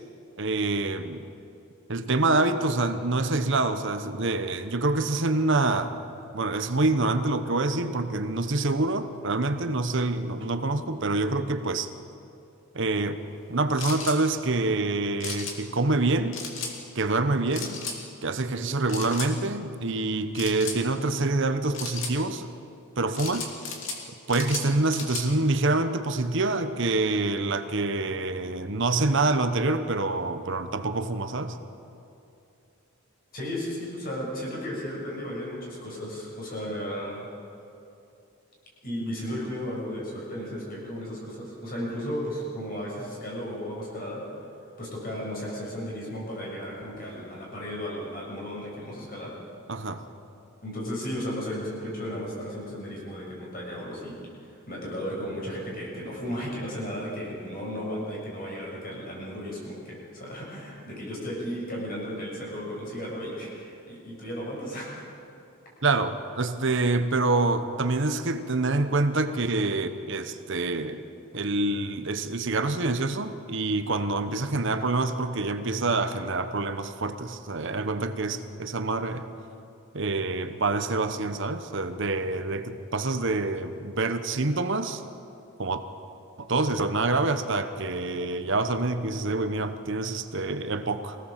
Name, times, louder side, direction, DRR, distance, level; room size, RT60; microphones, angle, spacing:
voice 1, 0.4-1.2 1.9-6.0 6.3-11.9 12.7-13.2 13.5-16.4 16.9-17.8 18.2-22.6 23.0-23.5 24.3-31.6 49.7-50.0 65.8-71.0 71.3-79.2 79.9-85.0 85.6-85.8 86.4-91.2, right 2 dB, 55° right, 9 dB, 1.0 m, -26 dB
sound 1, 13.8-14.2 15.2-15.6 16.3-16.7 17.5-18.0 18.9-19.3 20.3-20.8 21.7-22.1 23.1-24.0 24.3-25.3, left 5 dB, 60° left, 3.0 m, -35 dB
voice 2, 33.3-37.3 38.8-44.3 44.8-49.4 50.6-65.0, equal, 40° left, -3 dB, 7.1 m, -35 dB
24.0 x 17.5 x 7.5 m, 2.7 s
head